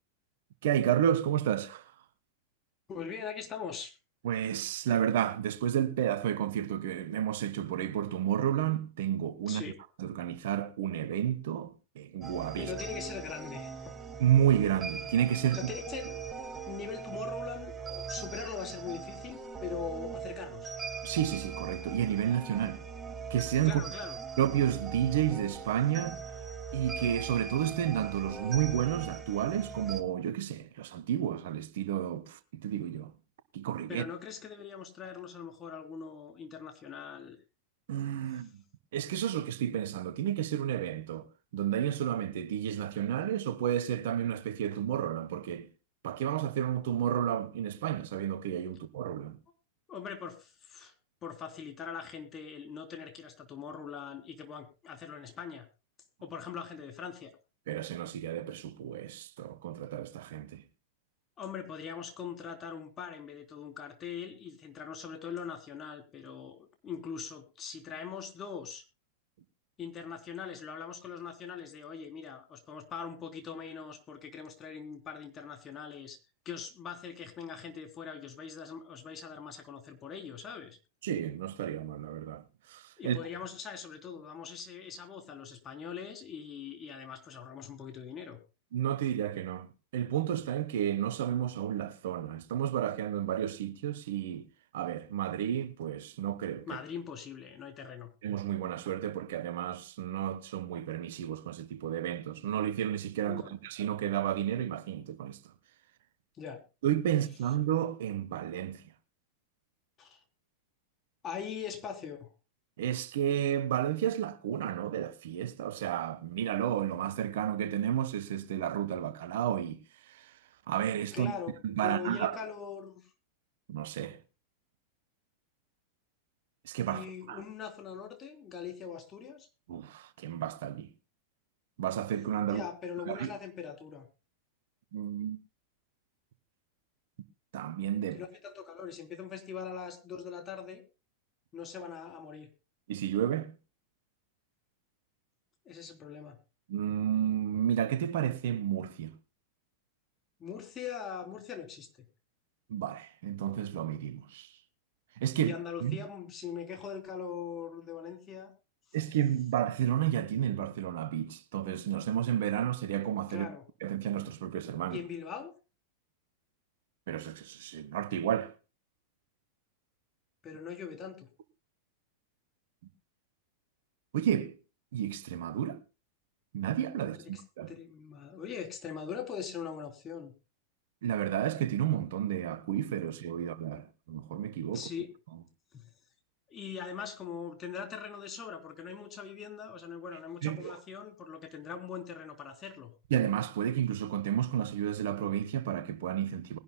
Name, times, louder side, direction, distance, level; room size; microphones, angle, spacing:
voice 1, 0.6-1.9 4.2-9.6 10.0-12.7 14.2-15.7 21.0-22.9 23.3-23.8 24.4-26.2 26.7-33.1 33.5-34.0 37.9-38.6 38.9-45.7 46.0-49.4 57.7-60.6 81.0-83.2 88.7-89.7 89.9-94.5 94.7-96.8 98.2-105.4 106.8-108.8 112.8-120.3 120.7-121.3 121.6-122.4 123.7-124.2 126.6-127.4 129.7-130.9 131.8-132.6 133.1-133.3 134.9-135.4 137.5-138.2 142.9-143.6 146.7-149.1 152.7-154.5 155.2-155.5 155.8-156.0 158.9-163.5 163.8-165.0 167.1-168.5 174.1-174.6 174.9-175.8 176.5-177.7 181.0-184.9 185.3-185.4 190.4-190.8 193.1-196.6, right 10 dB, 65° right, 1.2 m, -31 dB
voice 2, 2.9-4.0 9.5-9.8 12.6-13.9 15.5-16.2 16.7-20.7 23.6-24.2 33.9-37.4 49.9-50.9 51.2-55.7 56.2-57.3 61.4-68.8 69.8-76.2 76.5-80.8 83.0-88.4 96.7-98.1 103.3-103.5 106.4-106.6 110.0-110.2 111.2-112.3 121.1-121.6 121.8-123.0 126.9-129.5 132.4-134.1 138.1-140.8 141.5-142.5 145.7-146.4 150.4-151.9 155.4-158.5 163.3-163.6 164.9-165.5 170.4-171.3 177.2-177.4 177.7-180.3 184.7-185.1 185.7-185.9 186.5-192.9, left 7 dB, 30° left, 3.5 m, -42 dB
sound 1, 12.2-30.0, right 5 dB, 20° right, 1.8 m, -40 dB
21.5 x 11.0 x 2.2 m
hypercardioid pair, 95°, 0 cm